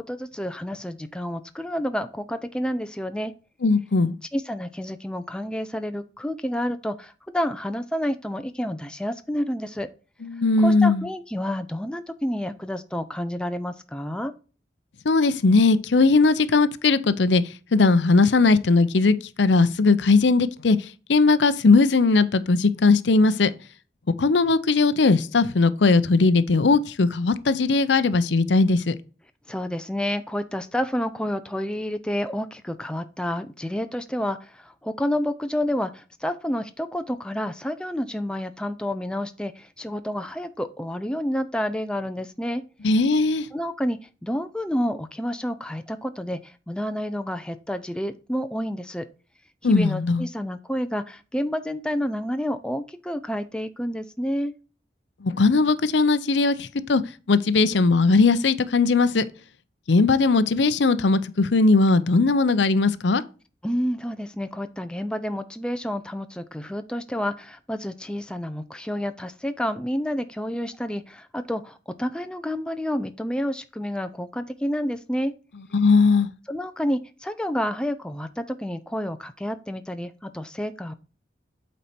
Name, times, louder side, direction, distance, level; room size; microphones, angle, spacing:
voice 1, 0.0-3.3 4.3-9.9 10.6-14.3 29.5-42.6 43.5-49.1 49.6-54.5 63.6-75.3 76.5-80.9, equal, 5° left, 0.4 m, -29 dB
voice 2, 3.6-4.2 10.2-11.1 15.0-17.4 17.7-23.5 24.2-28.9 42.8-43.5 49.6-50.3 55.2-57.0 57.3-59.2 59.9-63.2 75.7-76.3, left 3 dB, 85° left, 0.6 m, -19 dB
8.3 x 4.3 x 4.3 m
head